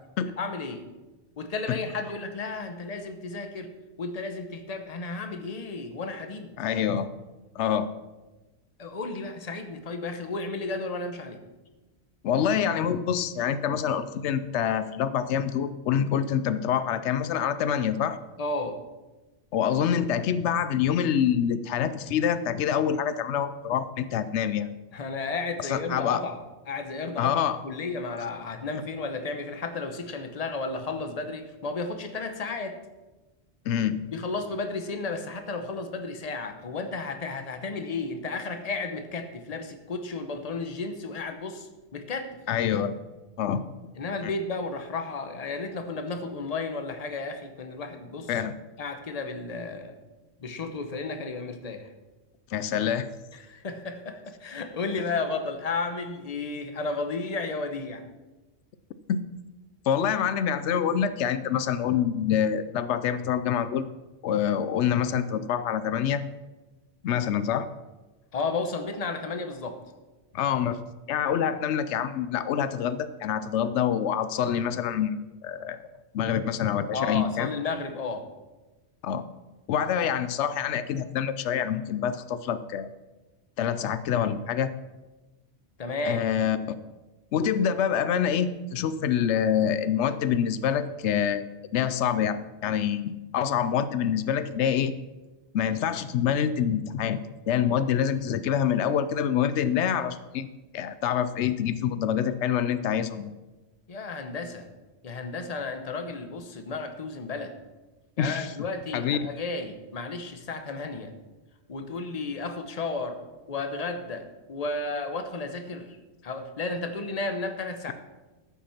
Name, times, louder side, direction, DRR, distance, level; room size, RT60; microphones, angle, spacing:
voice 1, 0.4-0.9 1.4-6.6 8.8-11.4 18.4-18.8 24.9-32.8 34.1-42.4 44.0-48.4 48.8-50.0 50.4-51.9 53.4-58.1 68.3-69.8 76.9-78.3 85.8-86.2 103.9-104.7 105.0-107.5 108.2-111.1 111.7-113.2 113.5-116.0 116.2-117.9, left 3 dB, 35° left, 7 dB, 1.0 m, -33 dB
voice 2, 6.6-7.1 7.6-7.9 12.2-18.2 19.5-24.7 25.6-26.2 27.2-27.6 33.7-34.1 42.5-43.0 43.4-43.6 44.2-44.3 48.3-48.5 52.5-53.1 59.1-59.2 59.9-63.9 64.2-66.2 67.0-67.7 70.3-70.8 71.1-75.9 76.1-77.5 79.0-79.2 79.7-82.9 83.6-84.7 86.0-86.6 87.3-91.4 91.7-94.9 95.5-97.2 97.5-100.5 100.7-103.3 108.2-108.5 108.9-109.3, left 8 dB, 90° left, 13 dB, 0.9 m, -26 dB
13.0 x 5.9 x 5.8 m, 1.1 s
omnidirectional pair, 1.1 m